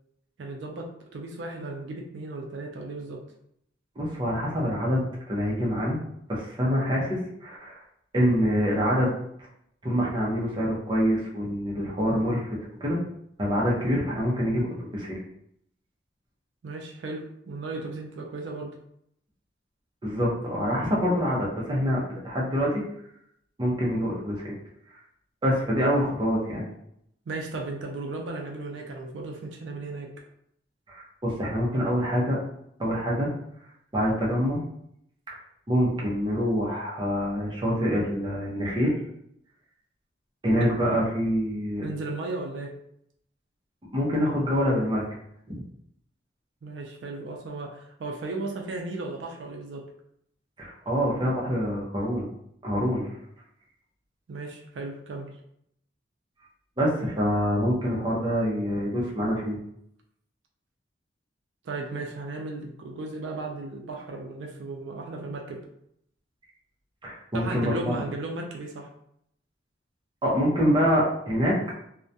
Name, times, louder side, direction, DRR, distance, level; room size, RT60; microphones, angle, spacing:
voice 1, 0.4-3.2 16.6-18.7 27.3-30.1 40.6-40.7 41.8-42.7 46.6-49.9 54.3-55.3 61.6-65.6 67.3-68.9, right 2 dB, 80° right, 1 dB, 0.4 m, -35 dB
voice 2, 4.0-6.0 6.3-7.7 8.1-9.2 9.8-12.4 12.8-13.0 13.4-14.7 14.9-15.2 20.0-22.8 23.6-24.5 25.4-26.7 30.9-32.4 32.8-33.3 33.9-34.6 35.7-39.0 40.4-41.8 43.9-45.0 45.5-45.6 50.6-52.3 52.6-53.1 56.8-59.6 67.0-67.9 70.2-71.6, equal, 25° right, -4 dB, 0.5 m, -25 dB
2.3 x 2.1 x 2.6 m, 0.74 s
head